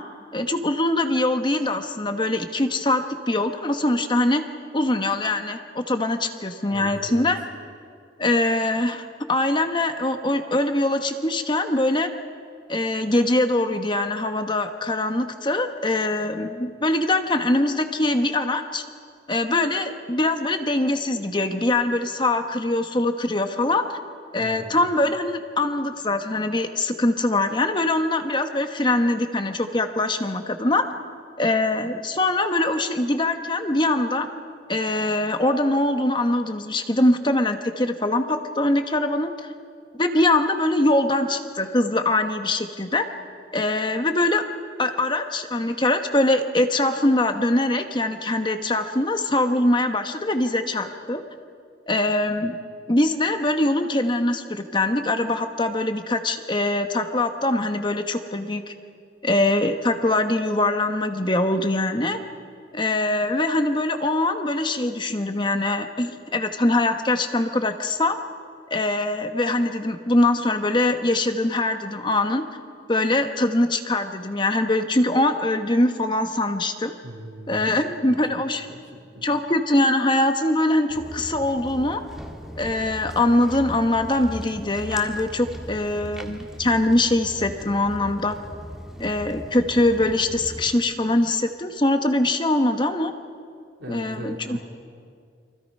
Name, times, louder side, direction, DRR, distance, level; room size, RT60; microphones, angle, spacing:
voice 1, 0.3-4.4 4.7-7.4 8.2-12.1 12.7-18.8 19.3-24.0 24.3-30.8 31.4-34.3 34.7-39.5 39.9-43.1 43.5-44.4 44.8-51.2 51.9-52.6 52.9-58.6 59.2-62.2 62.7-68.2 68.7-72.4 72.9-76.9 77.5-78.7 79.2-82.0 82.6-88.4 89.0-93.1 93.9-94.6, left 2 dB, 25° left, 7 dB, 1.2 m, -23 dB
voice 2, 6.7-7.3 24.4-24.9 77.0-78.2 78.6-79.3 93.8-94.6, right 1 dB, 85° right, 1 dB, 3.6 m, -39 dB
Walk footsteps, 80.9-90.8, equal, 5° right, 1.8 m, -39 dB
29.5 x 24.0 x 5.5 m, 2.2 s
head